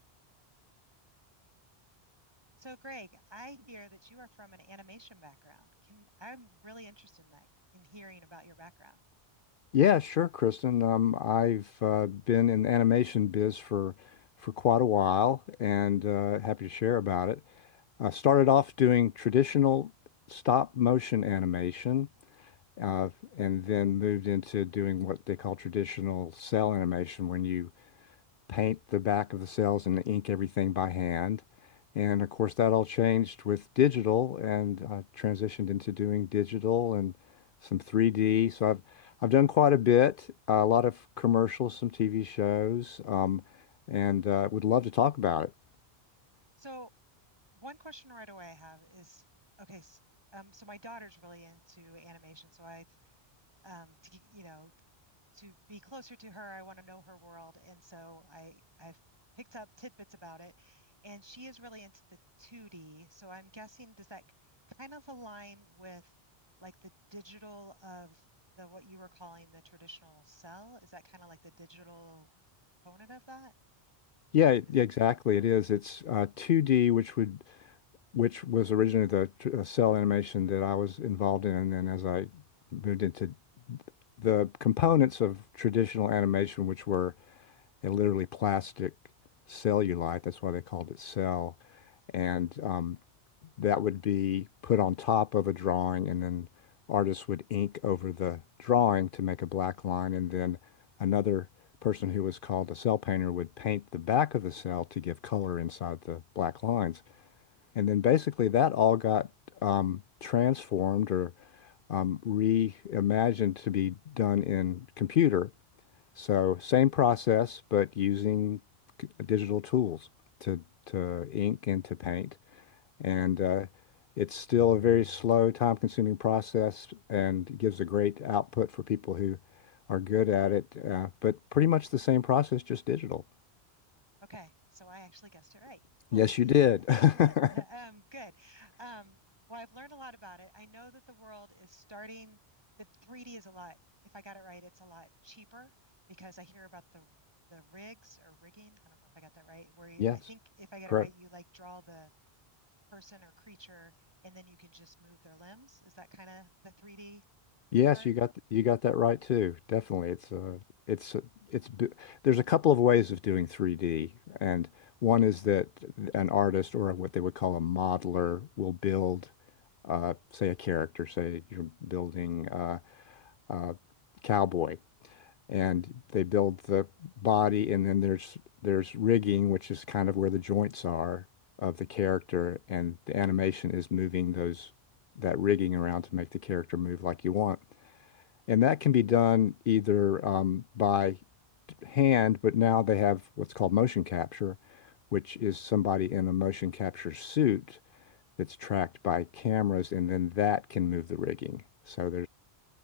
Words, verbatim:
So Greg, I hear that you are from an animation background. Can, I'm really interested in that, in hearing about your background. Yeah, sure, Kristen. Um, I've uh, been in animation biz for for quite a while, and uh, happy to share about it. I started off doing traditional stop motion animation, uh, and then moved into doing what they call traditional cell animation, when you paint the back of the cells and ink everything by hand. And of course, that all changed with digital, and uh, transitioned into doing digital and some three D. So I've I've done quite a bit, uh, a lot of commercials, some T V shows, um, and uh, would love to talk about it. So one question right away I have is, okay, s- um, so my daughter's really into animation, so I, um, to, g- you know, to be closer to her, I want to know her world, and so I I've picked up tidbits about it, and she is really into the two D. So I'm guessing, does that kind of align with like the digital of the what you were calling the traditional cell? Is that kind of like the digital component of that? Yeah, yeah, exactly. It is. It's uh, two D, which would which was originally the tr- uh, cell animation that I was involved in, and then as I moved into the components of traditional animation, which were a literally plastic cellulite. That's why they called it cell. And um, that would be put on top of a drawing, and then artists would ink over the drawing to make a black line, and then another person who was called a cell painter would paint the back of the cell to give color inside the black lines. And then basically that all got um, transformed or um, reimagined to be done in computer. So same process, but using c- digital tools to to ink and to paint. And uh, it's still a very slow, time-consuming process, and gives a great output for people who are good at it. Uh, but pretty much the same process, just digital. Okay, so I actually guessed it right. Cool. Yes, you did. Um, good. Um, well, I've learned a lot about it. I know that the world is starting, the three D is a lot, if I got it right, it's a lot cheaper because I hear about the the rigs or rigging. I don't know if I got that right. Where you, I Yes, think if I get it right, correct. you like draw the person or creature and then you can just move their limbs. Is that kind of the three D Yes, part? you got you got that right too. Definitely, it's uh, it's uh, it's b- there's a couple of ways of doing three D, and one is that an artist, or what they would call a modeler, will build, uh, say, a character. Say you're building uh, a cowboy, and they build the body, and then there's there's rigging, which is kind of where the joints are of the character, and the animation is moving those that rigging around to make the character move like you want. And that can be done either um, by hand, but now they have what's called motion capture, which is somebody in a motion capture suit that's tracked by cameras, and then that can move the rigging. So there's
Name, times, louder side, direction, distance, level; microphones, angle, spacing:
voice 1, 2.6-7.5 7.7-9.0 46.6-46.9 47.5-49.2 49.6-50.0 50.3-53.1 53.6-54.7 55.3-59.0 59.4-62.0 62.4-64.2 64.8-66.1 66.6-68.2 68.6-72.3 72.8-73.5 134.3-135.8 136.1-136.3 136.5-139.2 139.5-142.4 142.8-143.8 144.0-145.7 146.2-147.2 147.5-152.1 152.9-153.9 154.2-157.2 157.9-158.1, right 1 dB, 25° right, 6.2 m, -50 dB
voice 2, 9.7-14.1 14.4-17.7 18.0-19.9 20.3-22.1 22.8-27.7 28.5-31.4 31.9-37.1 37.6-43.4 43.9-45.5 74.3-77.7 78.1-82.3 82.7-83.3 83.7-83.8 84.2-87.1 87.8-88.9 89.5-91.5 92.1-93.0 93.6-96.5 96.9-100.6 101.0-101.5 101.8-107.0 107.8-109.3 109.6-115.5 116.2-118.6 119.0-120.1 120.4-122.6 123.0-123.7 124.2-129.4 129.9-133.2 136.1-137.5 150.0-150.2 150.9-151.1 157.7-160.6 160.9-161.3 161.5-164.7 165.0-169.3 169.8-173.2 173.5-173.8 174.2-174.8 175.1-181.2 181.6-184.7 185.2-187.6 188.5-191.2 191.8-197.8 198.4-201.6 201.9-202.3, left 10 dB, 65° left, 0.7 m, -28 dB
omnidirectional pair, 1.0 m